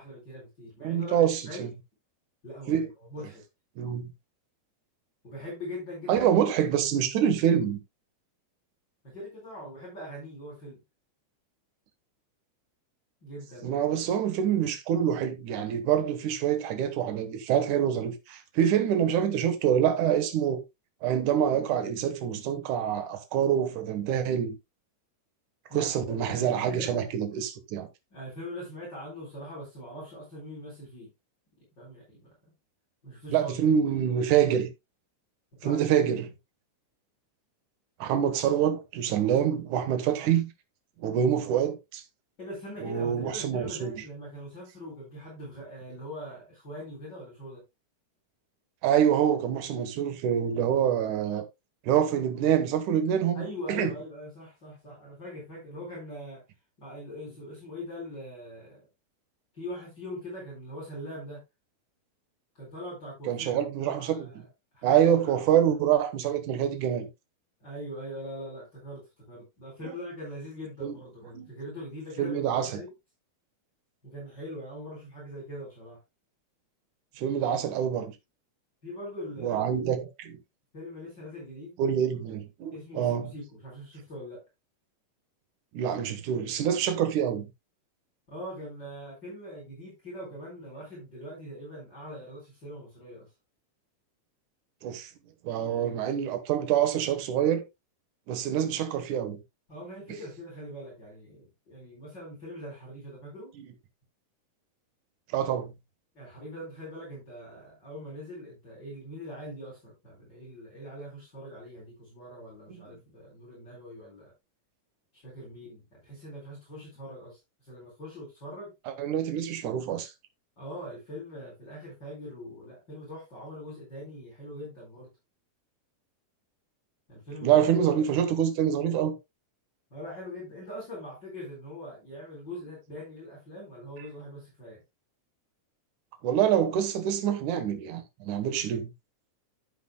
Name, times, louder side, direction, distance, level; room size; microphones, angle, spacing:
voice 1, 0.0-1.7 2.4-3.4 5.2-6.3 6.6-6.7 9.0-10.8 13.2-13.8 25.7-26.9 28.1-31.1 31.8-32.3 33.0-33.5 35.6-35.9 42.4-47.6 53.3-56.4 56.8-58.8 59.5-61.4 62.5-64.4 64.7-65.4 67.6-72.9 74.0-76.0 78.8-79.6 80.7-81.8 82.7-84.4 88.3-93.3 95.6-96.3 99.7-103.5 106.1-114.3 115.1-118.7 120.6-125.1 127.1-127.7 128.0-128.2 129.9-134.8, equal, 30° left, 5.1 m, -42 dB
voice 2, 0.8-1.7 2.7-2.9 3.8-4.1 6.1-7.8 13.6-20.6 21.0-24.6 25.7-27.9 33.3-34.7 35.7-36.3 38.0-40.5 41.0-42.0 42.8-43.9 48.8-51.4 51.8-53.9 63.3-64.3 64.8-67.1 70.8-70.9 71.3-71.5 72.2-72.8 77.2-78.1 79.4-80.4 81.8-83.3 85.7-87.5 94.8-95.1 95.4-97.6 98.3-99.4 105.3-105.7 112.7-112.9 118.9-120.1 127.4-129.2 136.2-138.9, right 9 dB, 70° right, 2.6 m, -26 dB
11.5 x 8.2 x 2.2 m
omnidirectional pair, 3.7 m